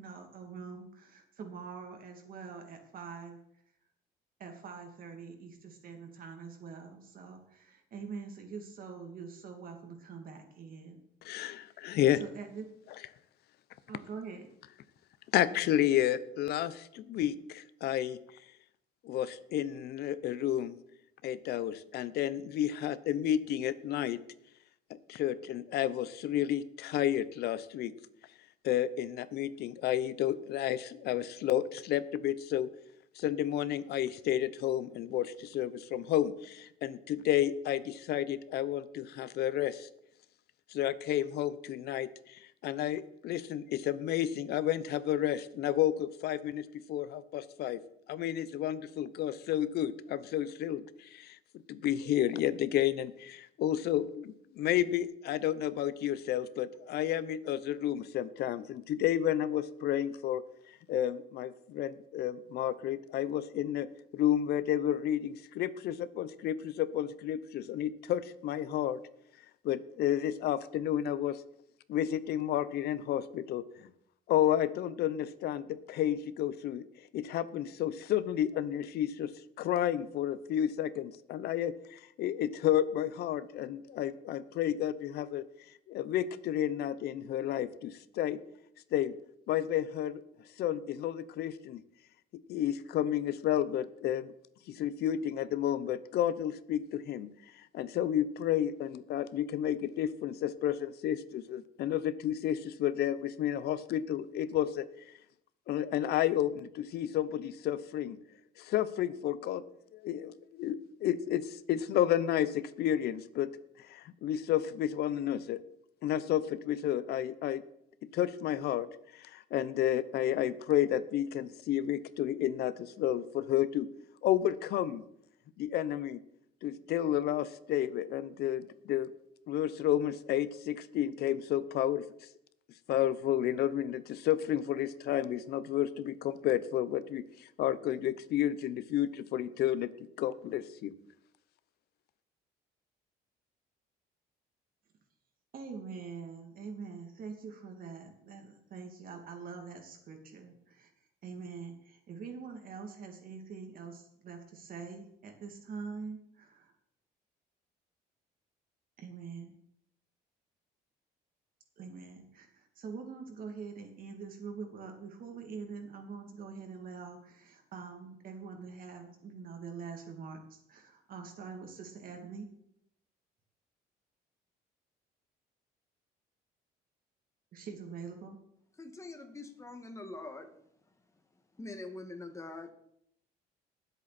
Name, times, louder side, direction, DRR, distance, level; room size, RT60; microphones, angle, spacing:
voice 1, 0.0-3.4 4.4-11.0 12.2-12.6 13.9-14.4 145.5-150.9 151.2-156.7 159.0-159.5 161.8-172.5 177.5-178.4, right 5 dB, 55° right, 4 dB, 2.8 m, -44 dB
voice 2, 11.2-12.2 15.3-18.2 19.0-20.8 21.2-24.2 24.9-27.9 28.6-32.7 33.2-39.9 40.7-47.8 48.1-51.4 51.7-60.4 60.9-63.9 64.1-69.0 69.6-71.4 71.9-73.9 74.3-76.9 77.1-79.3 79.6-85.5 85.9-88.4 88.9-89.1 89.5-90.2 90.6-91.8 92.3-94.3 94.7-97.3 97.7-104.9 105.7-108.2 108.6-109.6 109.9-113.5 113.9-115.6 116.0-117.6 118.1-118.9 119.1-123.9 124.2-125.0 125.6-126.2 126.6-129.1 129.5-132.0 132.9-139.9 140.2-140.9, left 11 dB, 70° left, 15 dB, 0.9 m, -31 dB
voice 3, 178.8-180.5 181.6-182.7, left 2 dB, 15° left, 6 dB, 1.9 m, -44 dB
19.0 x 8.1 x 4.3 m, 0.74 s
cardioid pair, 110°, 17 cm